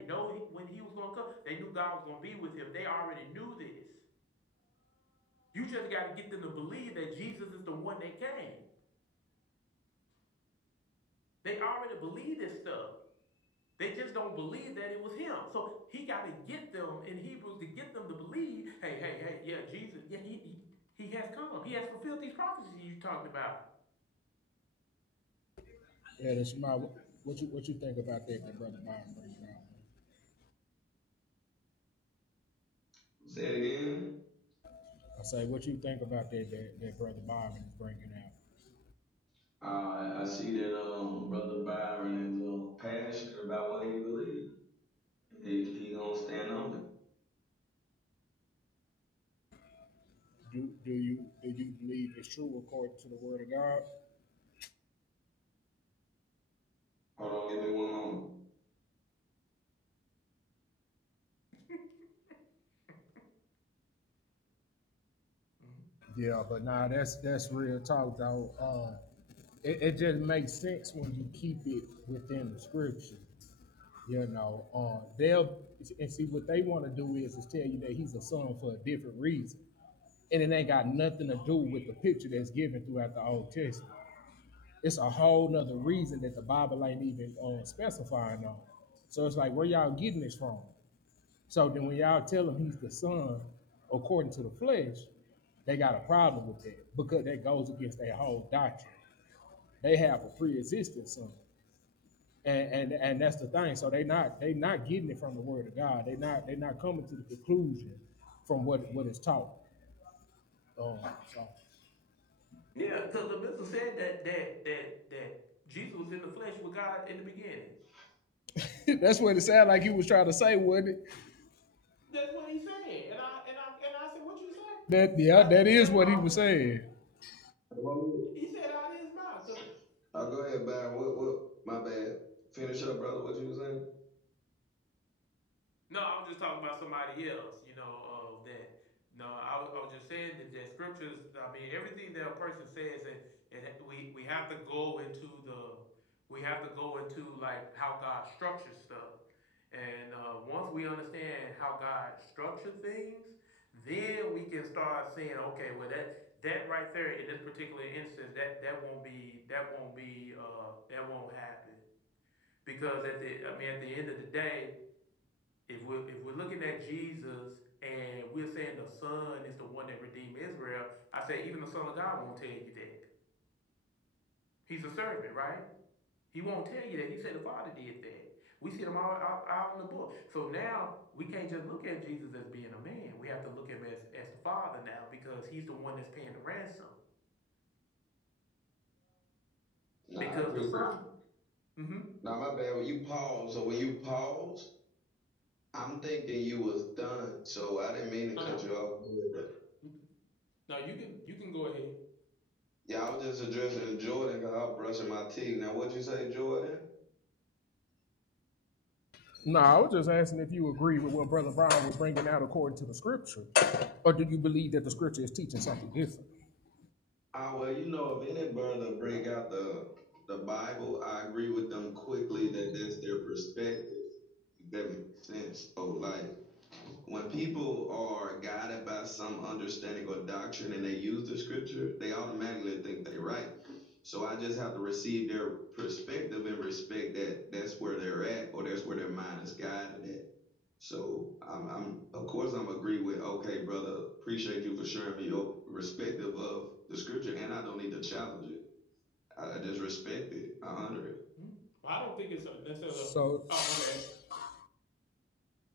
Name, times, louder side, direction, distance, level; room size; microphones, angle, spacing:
voice 1, 0.0-3.8 5.5-8.6 11.4-13.0 13.8-20.6 21.0-23.6 61.5-61.8 65.6-65.8 111.2-111.4 112.8-115.3 115.7-117.7 119.7-119.8 122.1-124.8 125.3-125.5 125.7-126.3 128.4-129.6 135.9-138.7 139.1-143.2 143.5-145.8 146.3-149.1 149.7-153.3 153.7-156.1 156.4-161.8 162.7-164.7 165.7-167.5 167.8-173.0 174.7-175.6 176.3-186.9 190.2-191.0 191.8-192.1 198.4-198.6 199.8-199.9 200.7-202.0 251.4-251.5 251.8-253.1 253.5-254.1, left 2 dB, 85° left, 1.8 m, -40 dB
voice 2, 26.2-26.9 27.3-29.5 35.2-38.3 50.5-52.1 52.4-53.8 66.2-69.0 69.6-72.9 74.1-75.5 76.0-79.5 80.3-84.0 84.8-88.6 89.2-90.6 91.5-93.4 93.9-94.9 95.7-98.7 99.8-101.3 102.4-107.2 107.5-107.9 108.5-109.5 110.8-111.5 118.6-121.2 124.9-126.8 127.2-127.3 209.4-212.7 213.0-213.2 213.5-216.1 253.2-253.8 254.4-254.5, left 5 dB, 55° left, 0.4 m, -30 dB
voice 3, 33.2-34.2 39.6-44.5 45.3-46.9 57.2-58.3 117.9-118.1 127.8-128.2 129.4-129.7 130.1-131.3 131.6-132.1 132.5-133.8 190.1-190.6 192.2-194.7 195.7-199.5 202.9-206.9 217.3-219.8 220.3-224.0 224.6-226.3 226.7-233.8 234.0-240.2 240.8-248.6 249.4-251.1, left 1 dB, ahead, 2.9 m, -38 dB
6.4 x 6.2 x 7.1 m
head